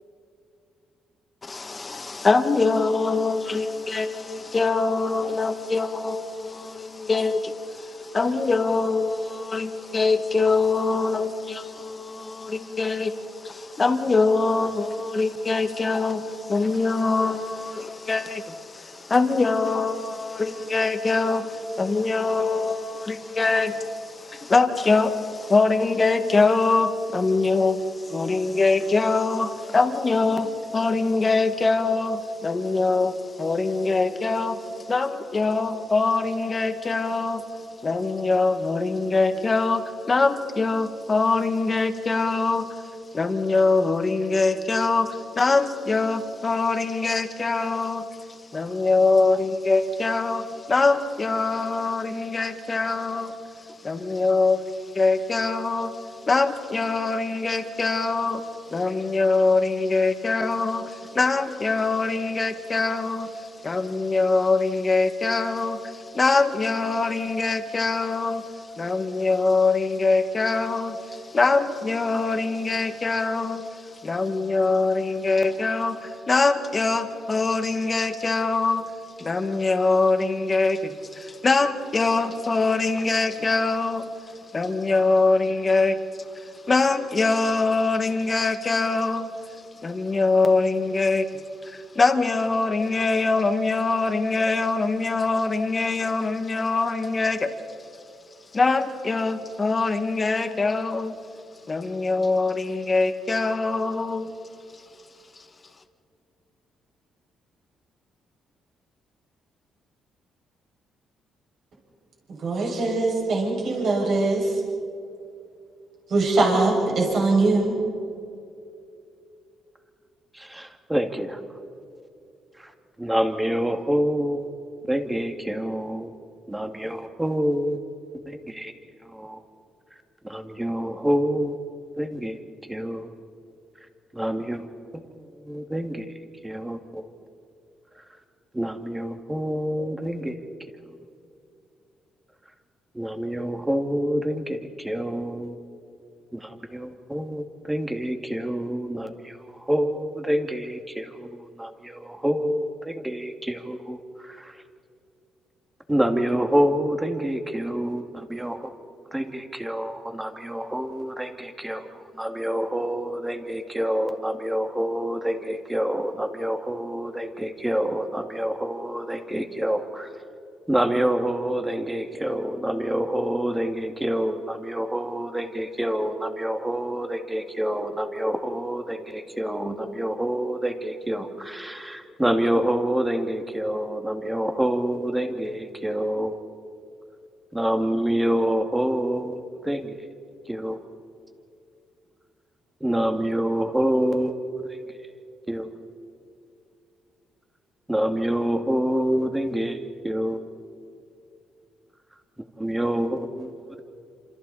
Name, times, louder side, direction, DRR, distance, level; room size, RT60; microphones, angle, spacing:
voice 1, 1.4-37.4 37.8-42.9 43.1-48.1 48.5-78.9 79.2-84.1 84.5-86.0 86.3-89.3 89.8-97.5 98.5-101.2 101.7-104.3, left 3 dB, 30° left, 6 dB, 2.0 m, -23 dB
voice 2, 112.4-114.6 116.1-117.7, right 2 dB, 60° right, -2 dB, 6.6 m, -22 dB
voice 3, 120.3-121.4 122.6-122.7 123.0-124.5 124.9-126.1 126.5-127.8 128.3-128.7 129.0-129.4 130.2-131.6 132.0-132.4 132.7-133.1 134.1-134.7 135.1-135.2 135.4-136.1 136.4-137.1 138.0-138.1 138.5-140.4 142.9-145.6 146.3-154.6 155.9-158.7 159.1-170.1 170.7-186.4 187.5-190.0 190.5-190.8 192.8-194.3 194.7-194.8 195.5-195.7 197.9-199.8 200.0-200.4 202.6-203.5, equal, 10° right, 5 dB, 2.3 m, -27 dB
29.5 x 27.0 x 4.3 m, 2.5 s
cardioid pair, 90°, 0 cm